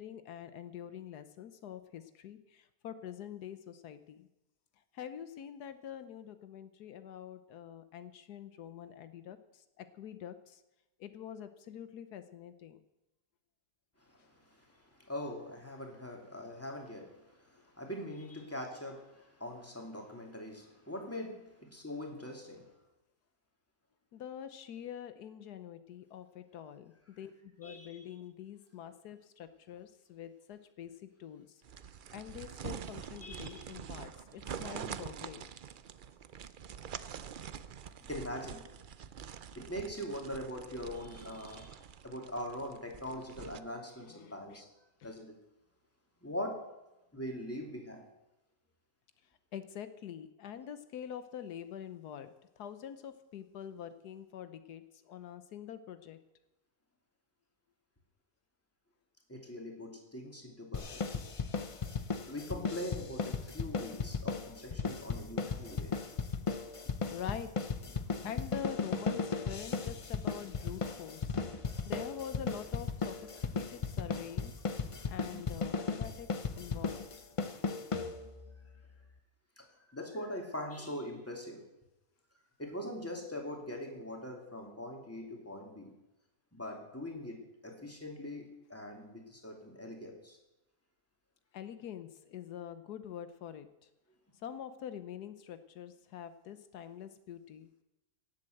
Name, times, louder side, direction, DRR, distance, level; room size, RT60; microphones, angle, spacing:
voice 1, 0.0-4.3 4.9-10.6 11.0-12.8 24.1-31.6 32.1-35.5 44.1-44.6 45.0-45.1 49.5-56.2 67.1-67.7 68.2-71.4 71.9-74.5 75.1-77.0 91.5-93.7 94.4-97.7, left 9 dB, 80° left, 11 dB, 1.4 m, -45 dB
voice 2, 14.0-22.7 27.6-28.2 33.2-33.7 38.0-38.6 39.5-44.7 45.0-45.3 46.2-46.6 47.1-48.1 59.3-61.2 62.3-66.0 71.6-71.9 74.7-75.1 79.6-81.6 82.6-85.9 86.5-90.4, left 1 dB, 10° left, 1 dB, 2.7 m, -42 dB
sound 1, 31.6-43.6, right 8 dB, 80° right, 0.4 m, -46 dB
sound 2, 60.7-78.5, left 4 dB, 50° left, 0.3 m, -36 dB
17.5 x 7.8 x 7.8 m, 0.96 s
omnidirectional pair, 1.7 m